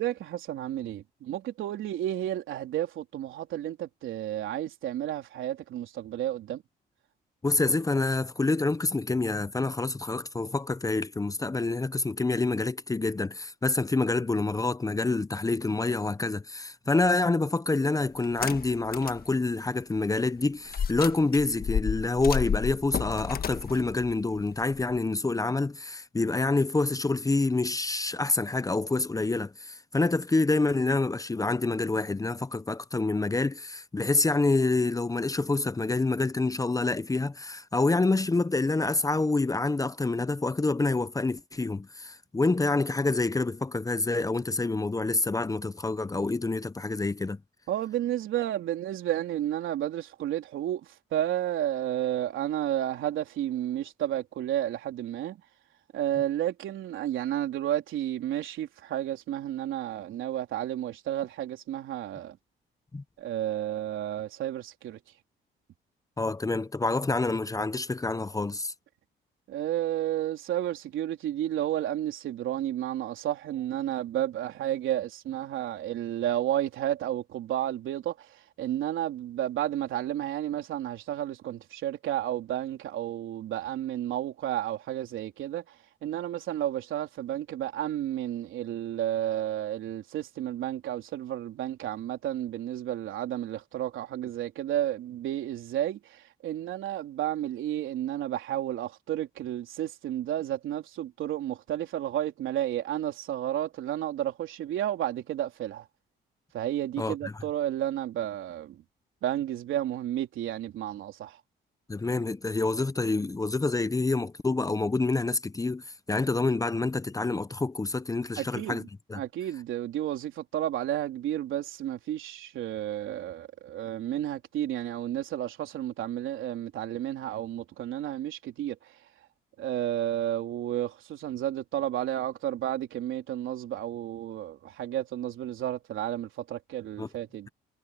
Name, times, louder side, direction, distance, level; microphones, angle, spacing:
voice 1, 0.0-6.6 47.7-55.4 55.9-62.4 63.2-65.0 69.5-85.7 86.0-105.9 106.5-108.8 109.2-111.4 118.4-118.9 119.1-128.9 129.6-137.5, right 12 dB, 80° right, 3.7 m, -32 dB
voice 2, 7.4-47.4 62.9-63.0 66.2-68.7 107.0-107.3 111.9-118.8 119.1-119.2 137.0-137.1, left 3 dB, 15° left, 0.8 m, -27 dB
sound 1, 18.2-19.2 19.7-19.8 20.7-25.0, left 7 dB, 50° left, 1.4 m, -31 dB
cardioid pair, 90°, 20 cm